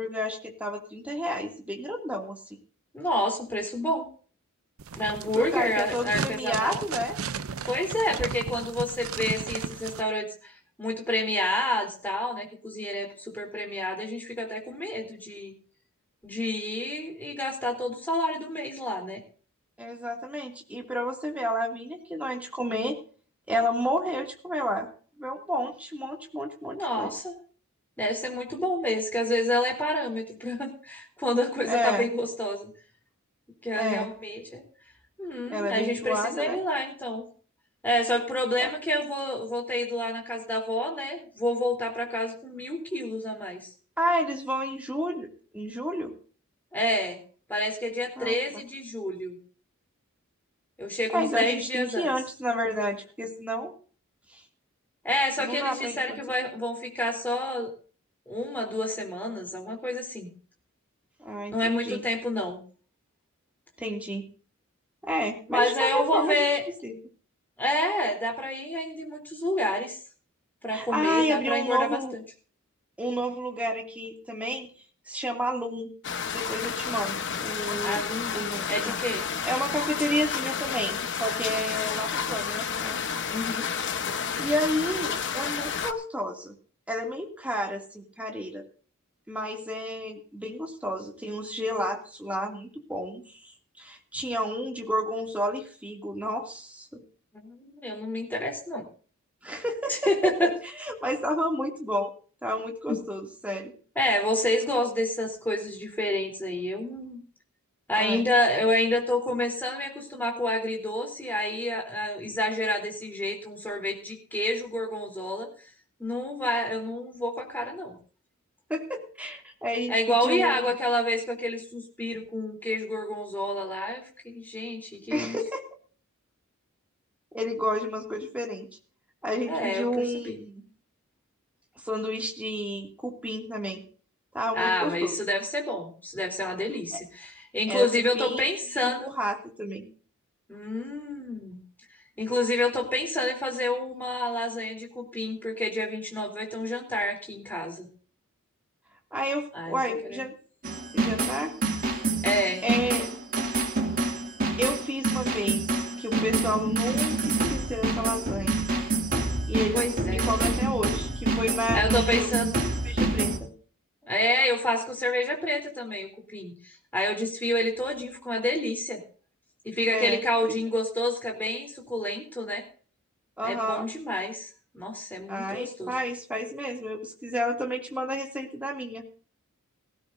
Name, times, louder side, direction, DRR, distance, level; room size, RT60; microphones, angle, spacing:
voice 1, 0.0-2.4 5.3-7.2 19.8-23.0 23.5-24.9 25.2-27.1 31.7-32.1 33.7-34.1 35.5-36.6 38.6-38.7 44.0-46.1 48.2-48.6 51.1-53.7 54.3-54.4 55.4-56.4 61.2-62.0 63.8-64.3 65.0-66.5 66.8-66.9 70.7-72.1 73.0-74.7 75.1-75.9 76.3-78.0 78.3-79.0 79.4-83.1 84.4-86.5 86.9-88.6 89.3-93.5 93.8-97.0 99.4-100.5 100.8-102.1 102.4-103.7 107.9-108.2 118.7-120.7 125.1-125.7 127.3-128.7 129.2-130.7 131.8-133.8 134.3-135.1 136.9-137.0 137.7-137.9 138.1-138.5 138.8-139.9 149.1-150.4 150.9-151.5 152.6-153.1 154.6-155.7 156.0-158.7 159.5-162.3 162.8-163.5 169.9-170.2 173.4-173.9 175.3-179.0, equal, 5° right, 1 dB, 2.6 m, -31 dB
voice 2, 2.9-4.1 4.9-6.8 7.6-10.5 10.8-15.5 16.2-19.2 26.7-27.3 28.0-32.7 33.6-34.6 35.2-37.2 37.8-43.7 46.7-47.2 47.5-49.4 50.8-52.1 55.0-57.7 58.3-60.3 61.5-62.6 65.5-66.6 67.6-70.0 70.6-72.0 77.8-78.4 78.7-79.2 83.3-83.7 97.3-98.9 99.9-100.5 102.9-103.0 104.0-107.2 107.9-115.5 116.0-118.0 119.9-125.4 129.4-130.4 134.5-139.1 140.5-141.6 142.2-147.9 149.5-149.8 150.1-150.2 152.2-152.6 159.7-160.2 161.7-162.5 164.1-169.0 169.6-172.6 173.4-175.9, left 1 dB, 10° left, 1 dB, 3.7 m, -29 dB
Rustle through chord box, 4.8-10.0, right 5 dB, 90° right, 0.7 m, -35 dB
sound 1, 76.0-85.9, left 6 dB, 60° left, 1.1 m, -31 dB
sound 2, 150.6-163.4, right 2 dB, 40° right, 2.5 m, -27 dB
18.5 x 16.0 x 2.7 m, 0.40 s
head